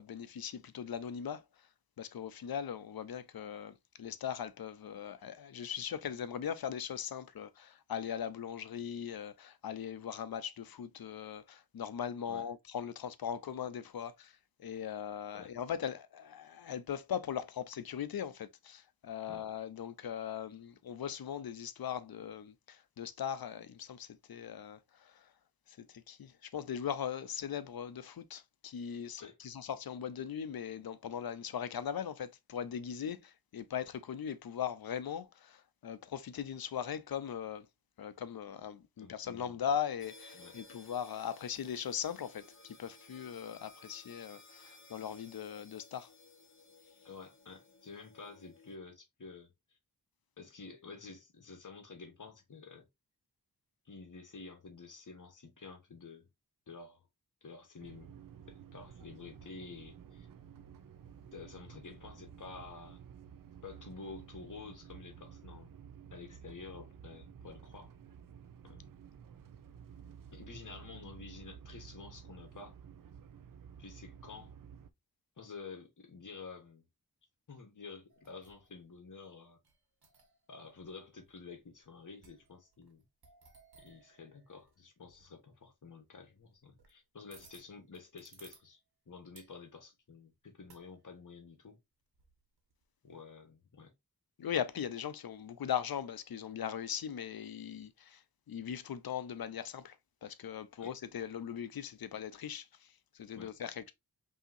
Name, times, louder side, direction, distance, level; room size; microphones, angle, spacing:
voice 1, 0.0-1.7 2.0-25.3 25.7-37.7 38.0-46.1 94.4-100.0 100.2-103.9, left 8 dB, 70° left, 0.6 m, -40 dB
voice 2, 39.0-39.6 40.3-40.6 47.0-49.8 50.4-52.9 53.8-56.3 56.7-57.1 57.4-58.1 58.5-60.3 61.3-63.0 63.6-65.7 66.1-67.9 68.6-68.8 70.3-72.8 73.8-74.5 75.4-76.9 77.5-79.6 80.5-83.0 83.7-88.8 89.1-91.8 93.0-93.9 100.8-100.9 103.3-103.5, left 4 dB, 55° left, 1.1 m, -50 dB
sound 1, 40.0-48.8, left 2 dB, 35° left, 0.9 m, -58 dB
sound 2, 57.8-74.9, right 8 dB, 60° right, 0.5 m, -53 dB
sound 3, 78.1-78.9 79.6-80.5 80.8-80.9 81.2-81.8 82.2-84.7 85.1-85.3 86.4-86.9 87.3-88.7 89.3-89.6 90.7-90.9 92.1-92.8, right 4 dB, 75° right, 1.3 m, -61 dB
5.4 x 2.8 x 2.5 m
wide cardioid pair, 95°, 38 cm